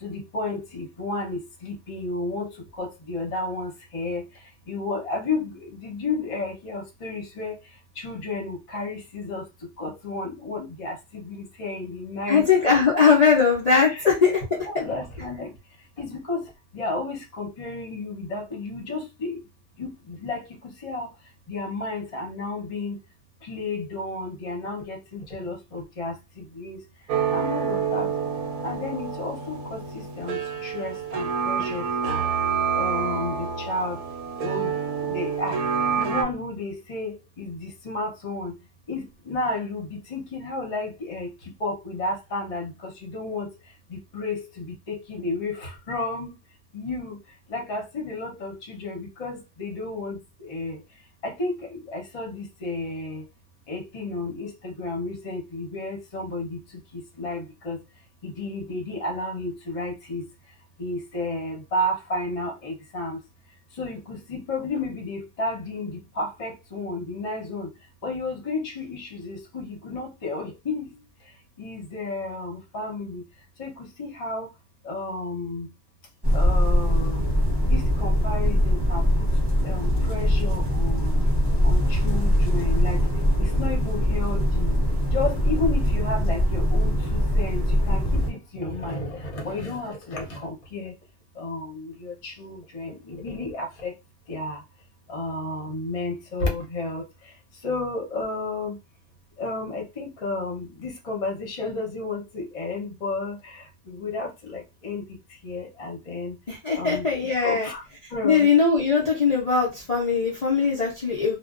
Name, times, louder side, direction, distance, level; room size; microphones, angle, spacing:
voice 1, 0.0-2.5 2.8-4.2 4.7-7.5 8.0-9.4 9.8-12.4 13.9-14.1 14.6-15.5 16.0-16.4 16.7-19.4 19.8-21.1 21.5-23.0 23.4-26.8 27.3-28.1 28.6-32.3 32.7-34.0 34.4-35.6 36.0-38.5 38.9-41.3 41.6-43.5 43.9-46.4 46.7-47.2 47.5-50.8 51.2-53.2 53.7-56.6 56.9-57.8 58.2-60.2 60.8-63.2 63.8-67.7 68.0-70.9 71.6-73.2 73.6-74.5 74.8-75.7 76.3-77.2 77.7-79.3 79.6-81.2 81.6-83.0 83.4-84.7 85.1-90.9 91.4-93.9 94.3-94.6 95.1-97.0 97.6-98.8 99.4-105.2 105.4-106.4 106.7-107.1 107.4-107.8 108.1-108.5, left 2 dB, 35° left, 0.6 m, -32 dB
voice 2, 12.3-14.4 106.5-107.7 108.2-111.4, left 5 dB, 65° left, 0.3 m, -20 dB
sound 1, 27.1-36.2, right 6 dB, 80° right, 1.1 m, -28 dB
sound 2, 76.2-88.3, equal, 25° right, 0.6 m, -22 dB
2.4 x 2.1 x 2.4 m
omnidirectional pair, 1.5 m